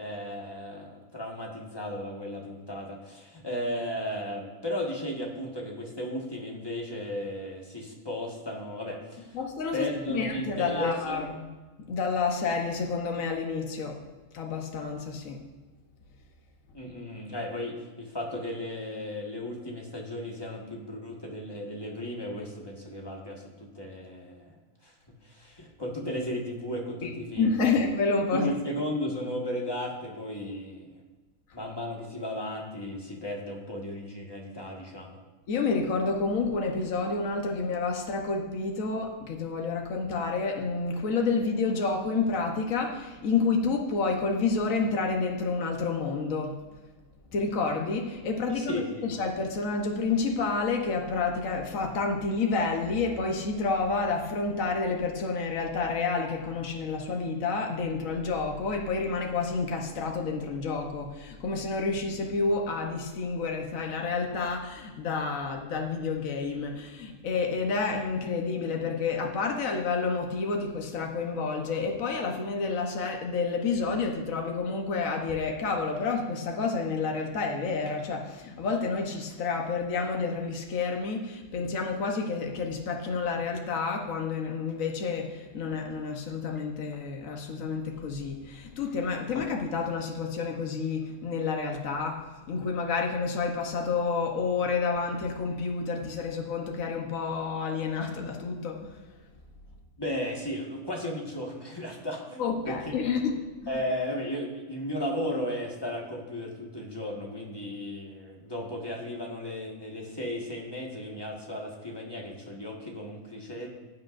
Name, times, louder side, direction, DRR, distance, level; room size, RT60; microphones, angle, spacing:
voice 1, 0.0-9.4 9.7-11.2 16.7-24.9 25.2-27.8 28.3-31.0 31.5-35.2 48.5-49.0 100.0-103.2 103.7-113.7, left 1 dB, 20° left, -1 dB, 1.5 m, -35 dB
voice 2, 9.3-11.5 11.9-14.0 14.3-15.4 27.0-28.5 35.5-46.6 47.3-98.9 102.4-103.7, left 4 dB, 75° left, 2 dB, 1.4 m, -29 dB
15.5 x 8.8 x 2.5 m, 1.2 s
omnidirectional pair, 1.4 m